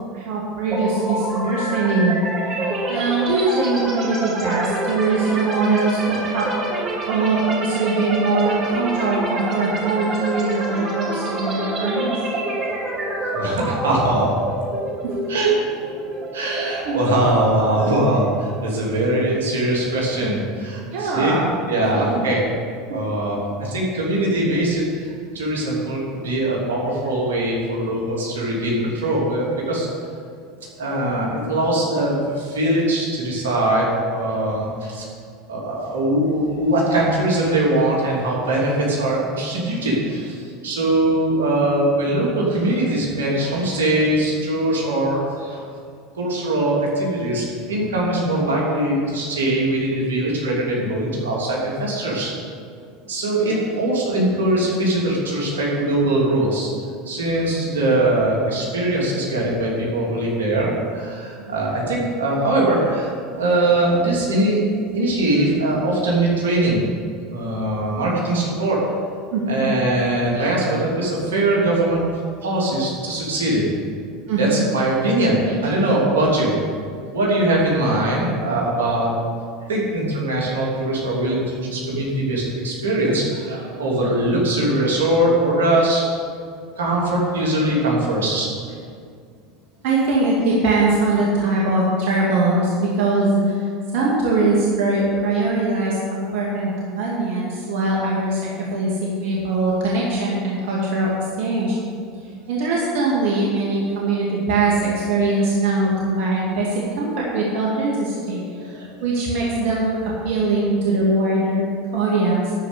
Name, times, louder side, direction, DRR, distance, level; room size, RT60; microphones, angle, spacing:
voice 1, 0.0-2.1 2.9-6.5 7.1-12.1 15.0-15.1 16.9-17.0 20.9-21.6 21.9-22.2 22.9-23.0 61.4-61.7 69.3-69.7 74.3-74.6 89.8-93.7 93.9-101.8 102.5-111.6 111.9-112.5, right 2 dB, 70° right, -4 dB, 2.2 m, -21 dB
sound 1, 0.7-18.5, right 2 dB, 40° right, 2.7 m, -27 dB
voice 2, 13.3-14.3 15.3-15.5 16.3-21.3 21.7-22.4 22.9-29.9 30.8-35.0 35.5-45.6 46.1-52.3 53.1-56.7 57.0-64.6 64.9-66.8 67.2-68.8 69.5-72.0 72.4-73.6 74.4-76.6 77.1-79.1 79.7-86.1 86.8-88.5 108.4-109.0, right 1 dB, 90° right, -4 dB, 3.0 m, -21 dB
12.5 x 5.1 x 8.2 m, 2.2 s
hypercardioid pair, 95°, 0 cm